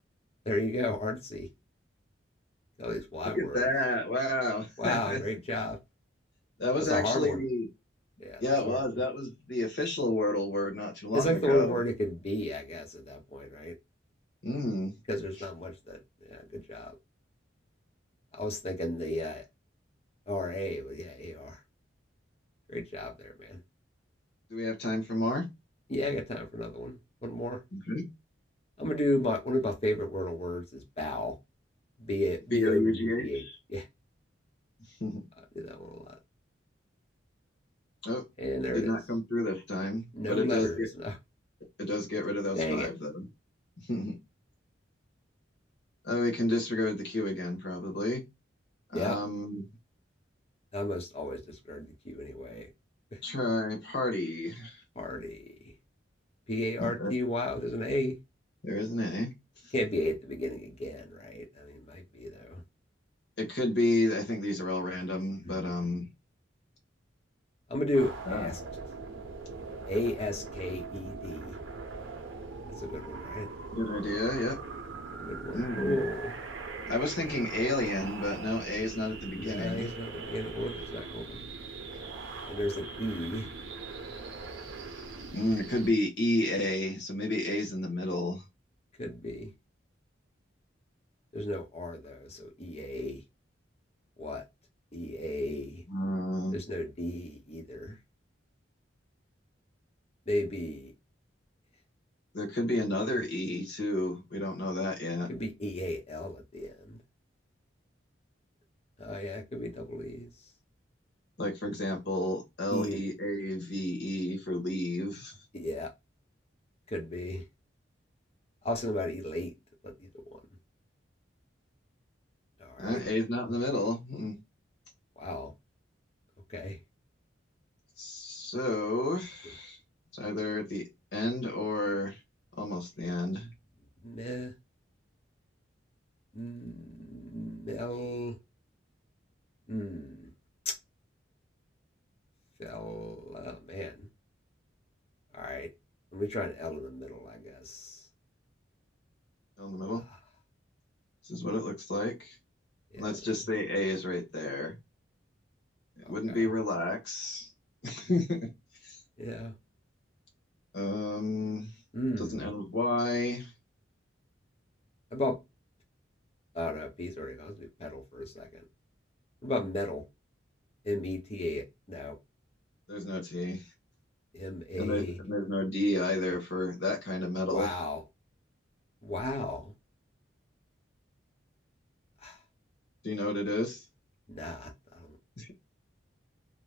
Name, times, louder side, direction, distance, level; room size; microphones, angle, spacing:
voice 1, 0.5-1.5 2.8-3.7 4.8-5.8 6.8-7.4 8.2-8.8 11.1-13.8 15.1-16.0 16.3-16.9 18.3-19.4 20.3-21.6 22.7-23.6 25.9-27.6 28.8-31.4 32.0-33.4 33.7-33.9 35.6-36.1 38.4-39.0 40.1-41.2 42.6-42.9 48.9-49.2 50.7-52.7 53.1-53.2 55.0-55.7 56.5-58.2 59.7-62.6 65.4-65.9 67.7-68.6 69.9-71.5 72.8-73.5 75.2-76.3 79.4-81.5 82.4-83.5 89.0-89.5 91.3-93.2 94.2-94.4 94.9-95.8 96.5-98.0 100.3-100.9 105.3-107.0 109.0-110.3 112.7-113.0 115.5-115.9 116.9-117.4 118.6-119.5 119.8-120.1 122.6-123.0 125.2-125.5 126.5-126.8 133.0-133.1 134.0-134.5 136.3-138.4 139.7-140.3 140.7-140.8 142.6-144.1 145.3-145.7 146.1-148.0 150.1-150.2 152.9-153.0 156.3-156.4 159.2-159.5 161.9-162.5 165.1-165.4 166.5-168.5 169.4-170.0 170.8-172.2 174.3-175.2 177.5-178.0 179.0-179.7 182.2-182.4 184.3-185.1, left 1 dB, 30° left, 0.6 m, -34 dB
voice 2, 3.2-5.2 6.6-7.7 8.4-11.8 14.4-15.0 24.5-25.4 27.7-28.0 32.5-33.5 35.0-35.2 38.0-38.2 38.7-40.9 41.8-43.2 43.9-44.1 46.0-48.2 48.9-49.6 53.2-54.8 56.8-57.1 58.6-59.3 63.4-66.1 68.3-68.5 73.7-74.6 75.5-76.0 76.9-79.9 85.3-88.4 95.9-96.6 102.3-105.3 111.4-115.4 122.8-124.3 128.0-129.8 130.1-130.8 131.1-132.1 132.5-133.5 149.6-150.0 151.2-152.3 153.0-154.7 156.0-157.5 157.8-158.4 158.8-159.0 160.7-161.7 162.2-163.5 172.9-173.6 174.8-177.8 183.0-183.8 185.4-185.5, left 1 dB, 65° left, 1.1 m, -31 dB
sound 1, 67.9-85.9, right 4 dB, 90° right, 0.7 m, -41 dB
2.6 x 2.1 x 3.2 m
head